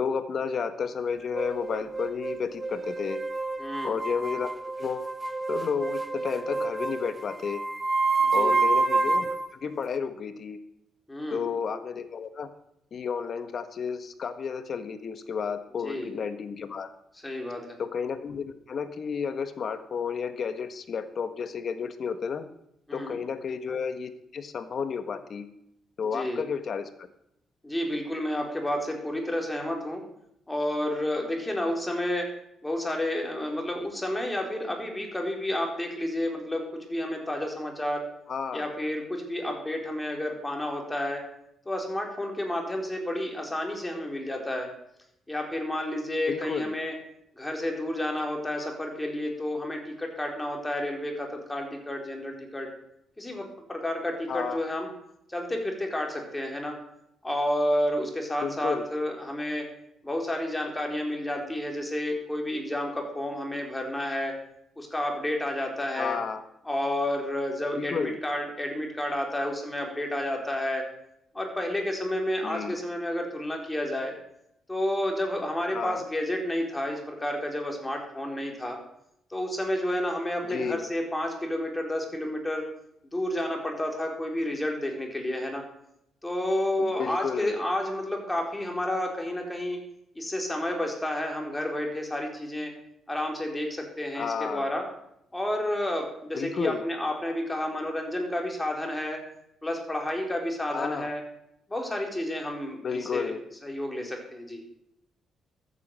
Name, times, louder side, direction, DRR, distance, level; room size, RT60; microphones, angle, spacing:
voice 1, 0.0-3.2 3.8-4.5 4.8-5.1 5.5-7.6 8.3-9.3 9.6-10.6 11.3-12.5 12.9-16.9 17.8-22.5 22.9-25.5 26.0-26.9 38.3-38.7 46.3-46.7 54.3-54.6 58.4-58.8 66.0-66.4 67.8-68.2 72.4-72.7 75.7-76.0 80.5-80.8 86.8-87.6 94.1-94.6 96.3-96.9 100.7-101.1 102.8-103.4, left 6 dB, 50° left, 10 dB, 1.5 m, -32 dB
sound 1, 1.3-9.5, right 3 dB, 20° right, 1.0 m, -28 dB
voice 2, 3.6-4.0 8.2-8.6 11.1-11.5 15.8-16.1 17.1-17.8 22.9-23.2 26.1-26.4 27.6-30.0 30.5-32.3 32.6-38.0 38.5-41.2 41.7-44.7 45.3-46.9 47.4-52.7 53.2-54.9 55.3-56.8 57.2-59.7 60.0-64.3 64.8-66.2 66.6-70.9 71.3-74.1 74.7-78.8 79.3-82.7 83.1-85.6 86.2-89.8 90.2-92.7 93.1-94.9 95.3-99.2 99.6-101.2 101.7-103.3 103.6-104.6, left 1 dB, 15° left, 1 dB, 4.0 m, -30 dB
13.5 x 8.4 x 7.6 m, 0.79 s
cardioid pair, 90°, 0 cm